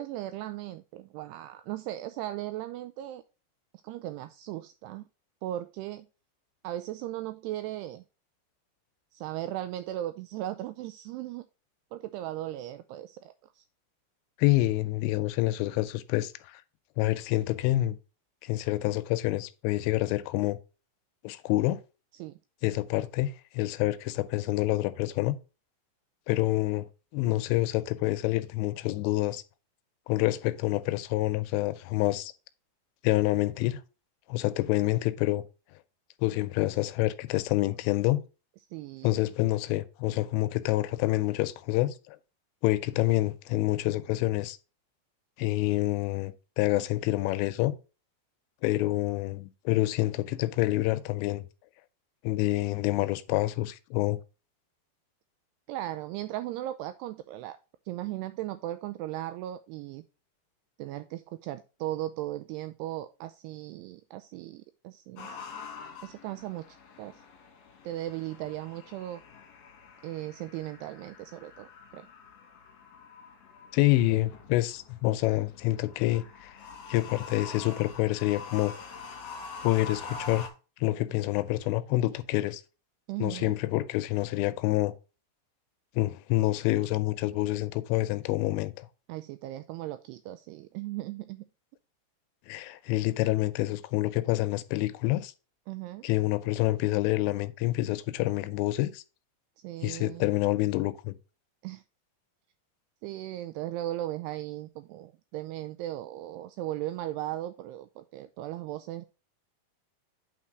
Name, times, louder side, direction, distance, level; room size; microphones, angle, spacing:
voice 1, 0.0-3.2 3.8-5.1 5.4-6.1 6.6-8.0 9.1-11.4 11.9-13.6 22.1-22.4 38.7-39.2 55.7-57.6 57.9-60.0 60.8-65.3 66.0-67.2 67.8-69.2 70.0-71.7 71.9-72.1 83.1-83.5 89.1-91.4 95.7-96.1 99.6-100.3 101.6-101.8 103.0-109.1, right 14 dB, 85° right, 2.4 m, -37 dB
voice 2, 14.4-16.6 17.0-18.0 18.4-20.6 21.2-21.8 22.6-25.4 26.3-26.9 27.1-29.4 30.1-32.3 33.0-33.8 34.3-35.4 36.2-38.2 39.0-42.2 42.6-44.6 45.4-47.7 48.6-51.4 52.2-54.2 73.7-76.5 76.9-78.7 79.6-80.5 80.8-82.6 83.2-84.9 86.0-88.9 92.5-95.3 96.0-99.0 99.8-101.1, left 17 dB, 85° left, 2.7 m, -27 dB
sound 1, 65.2-80.5, left 5 dB, 60° left, 1.8 m, -45 dB
8.4 x 4.1 x 4.6 m
omnidirectional pair, 5.2 m